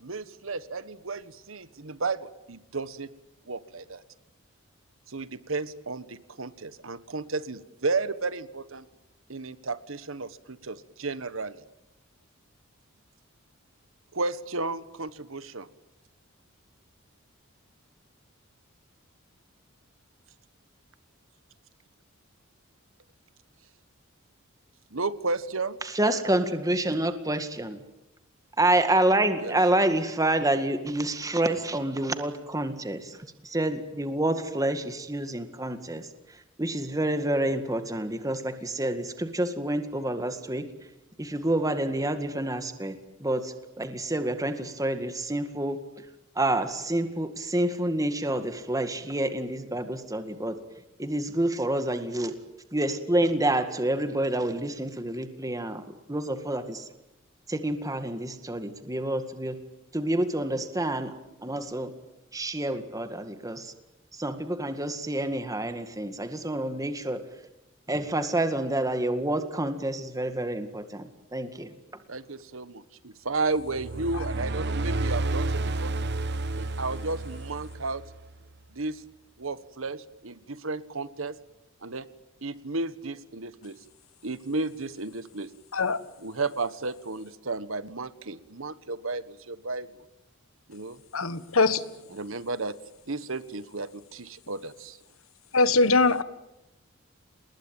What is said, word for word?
Men's flesh, anywhere you see it in the Bible, it doesn't work like that. So it depends on the context. And context is very, very important in interpretation of scriptures generally. Question, contribution. No question? Just contribution, no question. I, I like I like the fact that you, you stress on the word context. You said the word flesh is used in context, which is very, very important because, like you said, the scriptures we went over last week, if you go over them, they have different aspects. But like you said, we are trying to study the sinful, uh, simple, sinful nature of the flesh here in this Bible study. But it is good for us that you you explain that to everybody that will listen to the replay, and those of us that is taking part in this study, to be able to be to be able to understand and also share with others, because some people can just say anyhow anything. So I just want to make sure, emphasize on that, that your word context is very, very important. Thank you. Thank you so much. If I were you, and I don't know, maybe you have done it before, I'll just mark out this word flesh in different contexts, and then it means this in this place. It means this in this place. We help ourselves to understand by marking. Mark your Bible. It's your Bible. You know. Um, Pastor, remember that these same things we have to teach others. Pastor John.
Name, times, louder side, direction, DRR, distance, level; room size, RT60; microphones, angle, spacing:
voice 1, 0.0-3.1 3.5-4.0 5.1-8.9 9.3-11.6 14.1-15.7 24.9-25.8 29.4-29.5 72.1-75.9 76.5-78.0 78.7-79.0 79.4-81.4 81.8-82.0 82.4-83.7 84.2-85.5 86.2-90.0 90.7-91.0 92.1-92.7 93.1-95.0, right 3 dB, 75° right, 14 dB, 1.4 m, -33 dB
voice 2, 25.8-27.8 28.6-33.2 33.4-40.7 41.2-46.1 46.4-50.6 51.0-52.4 52.7-56.9 57.5-59.6 59.9-61.1 61.4-61.9 62.3-63.7 64.1-67.2 67.9-71.7, right 1 dB, 15° right, 8 dB, 2.0 m, -28 dB
sound 1, 73.6-78.3, right 2 dB, 55° right, 1.0 m, -30 dB
voice 3, 85.7-86.0 91.1-91.8 95.5-96.2, left 3 dB, 85° left, 14 dB, 1.4 m, -22 dB
28.5 x 20.5 x 9.1 m, 0.97 s
head